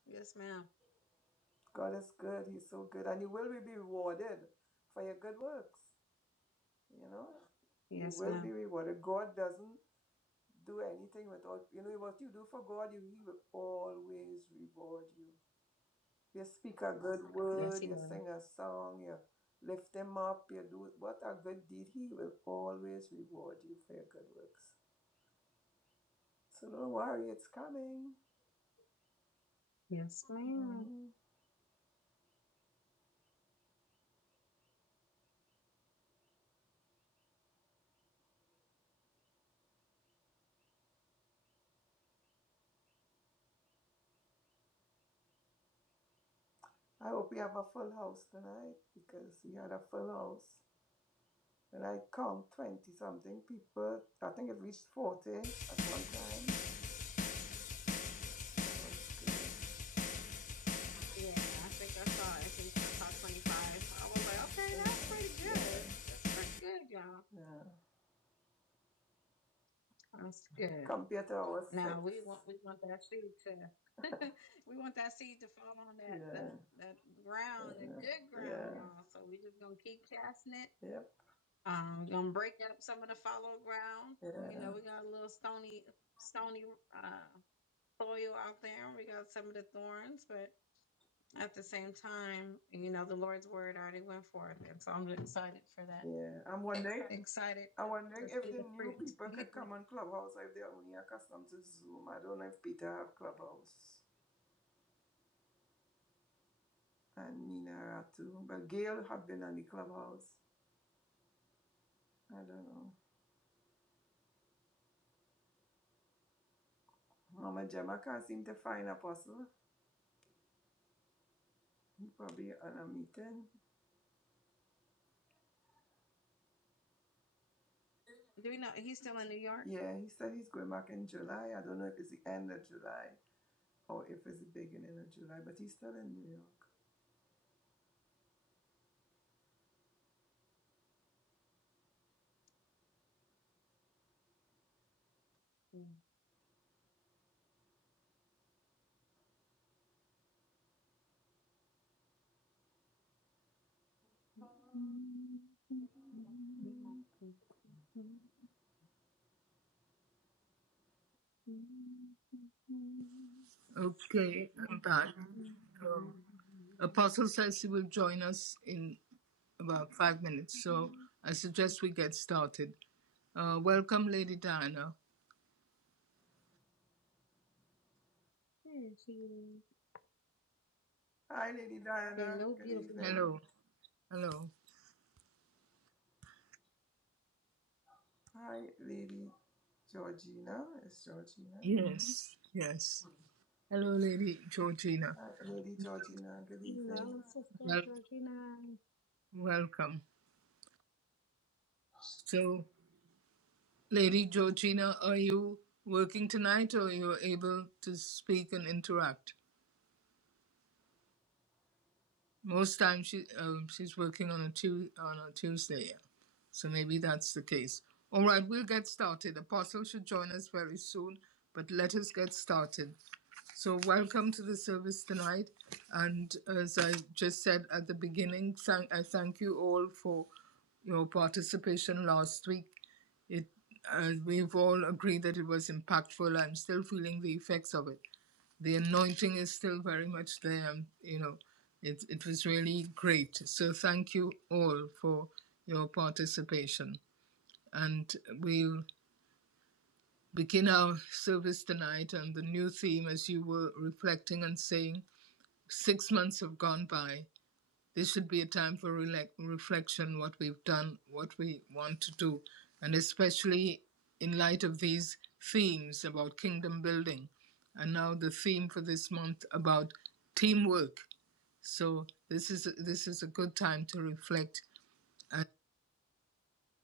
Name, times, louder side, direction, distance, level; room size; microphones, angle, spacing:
voice 1, 0.1-0.7 7.9-8.5 11.9-12.0 17.5-18.2 29.9-30.9 61.2-67.2 70.1-70.9 71.7-73.7 74.0-74.3 74.7-80.7 81.6-85.8 86.2-87.4 88.0-90.5 91.3-96.0 97.1-97.7 98.2-98.5 98.8-99.7 128.4-129.6 145.7-146.0 154.4-154.5 154.7-157.4 157.6-158.5 161.5-163.5 165.3-167.0 170.5-171.1 171.6-171.7 178.6-179.6 182.2-183.0 196.6-198.8, left 4 dB, 70° left, 0.9 m, -45 dB
voice 2, 1.7-4.5 5.0-5.6 6.9-7.5 7.9-9.8 10.6-15.3 16.3-19.2 19.6-24.7 26.6-28.2 30.6-31.1 47.0-48.7 49.1-50.5 51.7-56.6 58.5-59.5 60.9-61.2 64.7-66.0 67.3-67.8 70.5-70.6 70.9-71.9 76.1-76.6 77.6-78.1 78.3-78.9 80.8-81.0 84.2-84.8 96.0-97.1 97.8-104.0 107.2-110.2 112.3-112.9 117.3-119.5 122.0-123.5 128.1-128.2 129.6-133.2 133.9-136.5 154.4-154.8 156.0-156.2 156.6-157.0 157.7-157.8 181.3-183.3 187.9-188.0 188.3-189.4 189.9-191.7 193.0-193.1 195.2-197.3 201.9-202.2, equal, 5° left, 1.7 m, -46 dB
sound 1, 55.4-66.6, left 4 dB, 35° left, 1.1 m, -42 dB
voice 3, 163.7-165.4 165.8-166.1 166.8-169.0 169.6-170.9 171.2-172.7 173.3-174.9 183.0-183.4 184.1-184.5 191.6-192.3 192.5-193.0 193.7-195.2 195.8-195.9 197.6-197.8 199.3-200.0 202.3-202.6 203.9-205.6 205.9-209.2 212.4-216.0 216.5-217.8 218.1-221.2 221.5-222.9 223.5-230.3 230.8-232.6 233.3-233.4 233.8-238.0 238.6-241.4 241.8-245.3 245.7-247.0 247.7-248.8 250.3-255.0 255.7-257.3 258.0-263.8 264.2-265.2 265.4-267.3 267.7-269.9 270.4-271.1 271.6-274.5 275.3-275.4, right 6 dB, 85° right, 0.5 m, -34 dB
14.5 x 6.6 x 3.4 m
head